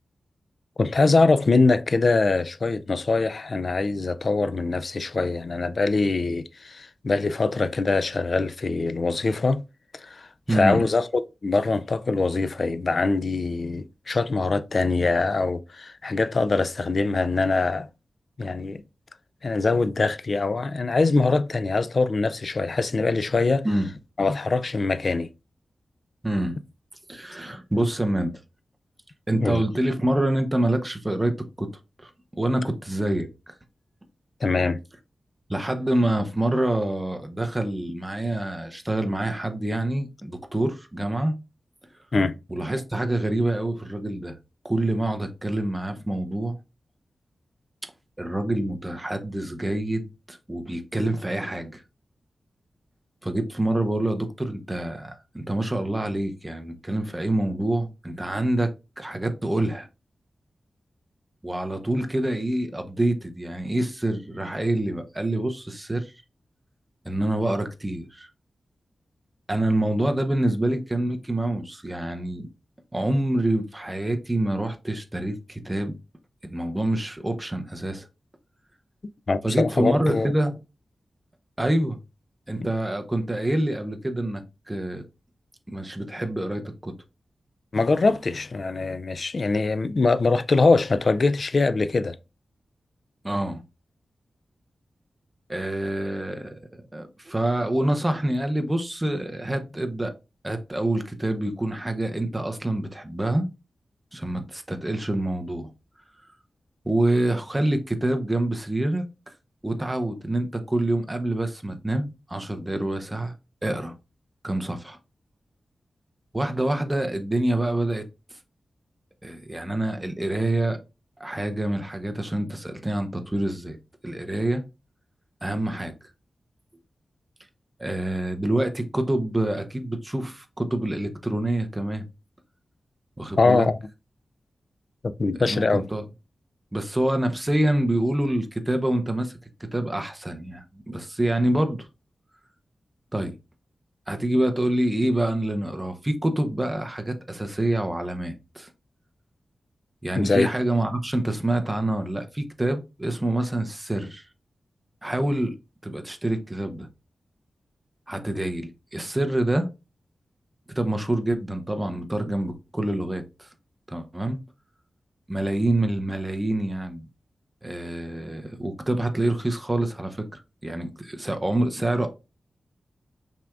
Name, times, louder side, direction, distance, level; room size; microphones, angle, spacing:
voice 1, 0.8-9.6 9.9-17.9 18.4-18.8 19.4-23.7 24.2-25.3 29.4-29.6 34.4-34.8 42.1-42.4 79.3-80.3 82.6-82.7 87.7-92.2 133.4-133.8 135.0-135.8 150.2-150.5, left 3 dB, 50° left, 0.4 m, -23 dB
voice 2, 10.5-10.8 23.6-23.9 26.2-26.6 27.1-28.3 29.3-31.7 32.0-32.1 32.4-33.5 35.5-41.3 42.5-44.4 44.6-46.6 48.2-51.8 53.2-59.9 61.4-66.1 67.0-68.3 69.5-72.5 72.9-76.0 76.4-78.1 79.4-80.6 81.6-82.0 82.5-85.0 85.7-86.9 93.2-93.6 95.5-100.1 100.4-103.5 104.1-105.7 106.8-109.0 109.6-113.3 113.6-113.9 114.4-115.0 116.3-118.0 119.2-120.8 121.2-123.8 124.0-124.6 125.4-125.9 127.8-132.0 133.2-133.6 135.4-136.0 136.7-139.3 139.6-141.9 143.1-143.3 144.1-148.7 150.0-154.3 155.0-155.6 155.8-156.9 158.1-159.7 160.7-163.5 163.9-164.4 165.3-167.1 167.6-172.1, right 1 dB, 15° right, 0.7 m, -26 dB
5.7 x 3.5 x 2.4 m
wide cardioid pair, 95°, 0 cm